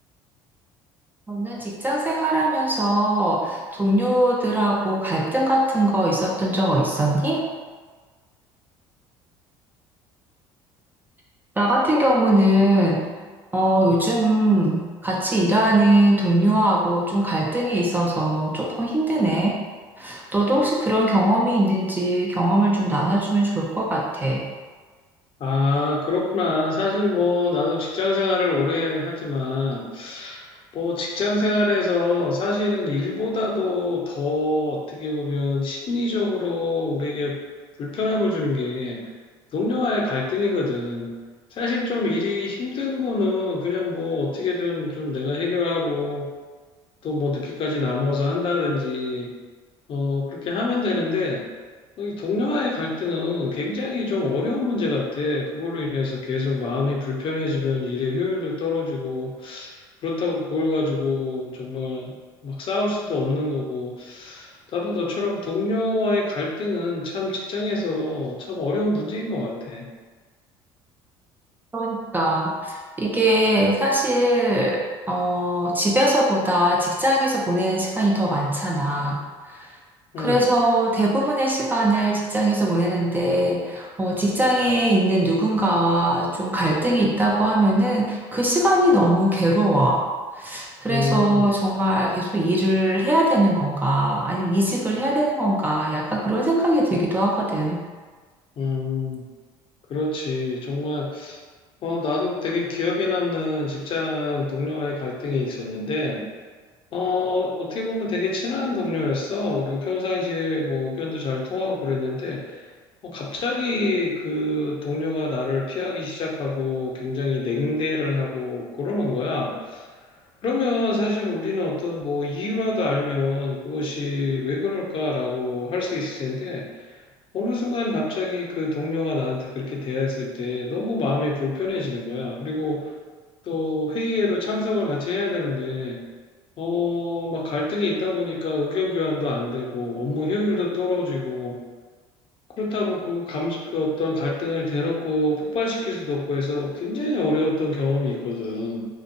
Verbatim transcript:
저는 직장 생활하면서 동료들하고 갈등 같은 거 있었던 적 있었니? 나 같은 경우는 어, 요즘 같이 일하는 동료하고 좀 갈등이 있어서 조금 힘드네. 너도 혹시 그런 경험이 있는지 경험을 좀 나눠주면 좋을 것 같아. 아, 그렇구나. 사실 뭐, 나도 직장 생활을 오래 하지만, 뭐, 직장 생활에서 사실은 일보다도 더 어떻게 보면 심리적으로 우리에게 불편함을 주는 게 동료와의 갈등이거든. 사실 좀 일이 힘든 거는 그냥 뭐, 어떻게든 좀 내가 해결하고, 또 뭐, 늦게까지 남아서 한다든지, 어, 그렇게 하면 되는데, 이 동료와의 갈등은 굉장히 좀 어려운 문제 같아. 그걸로 인해서 계속 마음이 불편해지면 일의 효율도 떨어지고, 그렇다고 그걸 가지고 정말 막 싸울 수도 없는 거고, 나도 너처럼 동료와의 갈등은 참 직장에서 참 어려운 문제인 것 같아. 그러니까 이게 사실 어, 집에서보다 직장에서 보내는 시간이 더 많잖아. 응, 그래서 대부분의 시간을 직장에서 보내는데, 어, 직장에 있는 누군가와 좀 갈등이 있다고 하면은 그 시간이 너무 괴로워. 그래서 음, 정말 계속 일을 해야 되는 건가, 아니면 이직을 해야 되는 건가, 약간 그런 생각이 들기도 하거든. 음, 그렇지. 정말, 어, 나도 되게 기억에 남는 직장 동료와의 갈등이 있었는데, 어, 어떻게 보면 되게 친한 동료였어. 우리 평상시에 뭐 의견도 잘 통하고 그랬는데, 어, 갑자기 그 동료가 나를 피하기 시작하고 굉장히 냉대를 하고 그러는 거야. 그러면 사실 우리는 어떤 뭐 이유라도 알면 그것이 왜 그럴까라고 할 수 있을 텐데, 어느 순간 갑자기 그 동료가 나한테 그렇게 대했을 때 너무 마음이 불편해지는 거야. 그리고 또 회의에도 참석을 같이 해야 되는데, 어, 막 갈등이 있다 보니까 의견 교환도 안 되고 업무 효율도 떨어지고 그렇다고 그 감, 그 어떤 갈등을 대놓고 폭발시킬 수도 없고 해서 굉장히 어려웠던 경험이 있거든.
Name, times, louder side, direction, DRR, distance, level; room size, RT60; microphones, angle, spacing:
voice 1, 1.3-7.4 11.6-13.1 13.5-19.6 20.0-24.4 71.7-79.2 79.5-79.7 80.2-90.0 90.4-97.8, right 1 dB, 15° right, -3 dB, 0.4 m, -21 dB
voice 2, 25.4-37.4 37.8-39.1 39.5-41.1 41.5-46.3 47.0-49.3 49.9-51.4 52.0-62.1 62.4-69.9 80.1-80.5 90.9-91.5 98.6-99.2 99.9-101.4 101.8-106.2 106.9-112.6 113.0-119.9 120.4-126.7 127.3-132.9 133.4-136.0 136.6-141.6 142.6-148.9, left 3 dB, 50° left, -2 dB, 0.6 m, -25 dB
2.8 x 2.1 x 2.6 m, 1.4 s
supercardioid pair, 80°, 12 cm